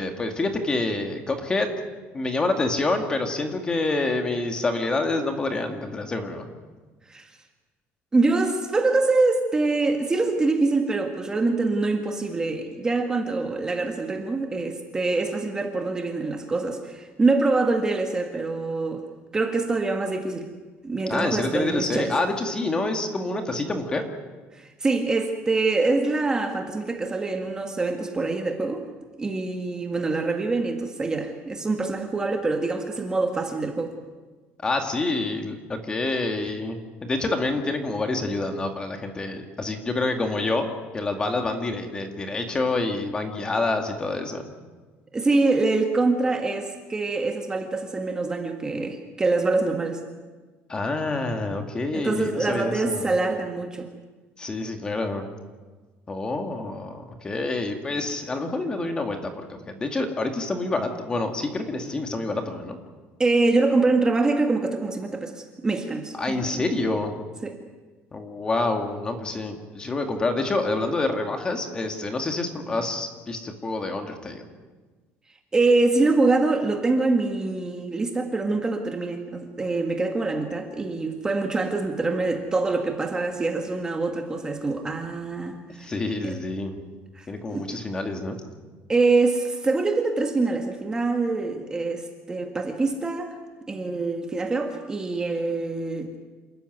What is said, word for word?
Eh, pues fíjate que Cuphead me llama la atención, pero siento que mis habilidades no podrían contra ese juego. Yo, s- bueno, no sé, este, sí lo sentí difícil, pero pues realmente no imposible. Ya cuando le agarras el ritmo, este, es fácil ver por dónde vienen las cosas. No he probado el D L C, pero creo que es todavía más difícil mientras Ah, no ¿en serio juegues tiene con los D L C? checks. Ah, de hecho sí, ¿no? Es como una tacita mujer. Sí, este, es la fantasmita que sale en unos eventos por ahí de juego. Y bueno, la reviven y entonces ella es un personaje jugable, pero digamos que es el modo fácil del juego. Ah, sí, ok. De hecho también tiene como varias ayudas, ¿no? Para la gente. Así, yo creo que como yo, que las balas van dire- de- derecho y van guiadas y todo eso. Sí, el contra es que esas balitas hacen menos daño que, que las balas normales. Ah, ok, Entonces no las sabía batallas se eso. alargan mucho. Sí, sí, claro. Oh, ok. Pues a lo mejor y me doy una vuelta por Cuphead. De hecho, ahorita está muy barato. Bueno, sí, creo que en Steam está muy barato, ¿no? Eh, yo lo compré en rebaja y creo que me costó como cincuenta pesos mexicanos. Ah, ¿en serio? Sí. Wow, no, pues sí, sí lo voy a comprar. De hecho, hablando de rebajas, este, no sé si has, pro- has visto el juego de Undertale. Eh, sí lo he jugado, lo tengo en mi lista, pero nunca lo terminé. Eh, me quedé como a la mitad y fue mucho antes de enterarme de todo lo que pasaba si haces una u otra cosa. Es como, ah. Sí, sí, Eh, sí. Tiene como muchos finales, ¿no? es- según yo tiene tres finales. El final este, pacifista, el final feo y el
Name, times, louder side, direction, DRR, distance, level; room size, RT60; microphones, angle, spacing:
voice 1, 0.0-1.7 2.1-6.5 21.1-24.0 34.6-40.7 40.9-44.5 50.7-53.1 54.4-55.3 56.1-62.8 66.1-67.1 68.1-74.5 85.8-86.8 87.3-88.4, left 2 dB, 20° left, 5 dB, 2.3 m, -27 dB
voice 2, 8.1-19.0 19.3-20.5 20.8-22.1 24.5-28.8 29.2-34.0 45.1-50.0 51.9-53.9 63.2-66.6 67.4-67.6 75.5-85.9 86.2-86.4 87.1-87.3 87.5-87.7 88.9-93.3 93.7-96.1, right 3 dB, 15° right, 4 dB, 1.7 m, -25 dB
28.0 x 13.5 x 9.4 m, 1.3 s
cardioid pair, 155°, 5 cm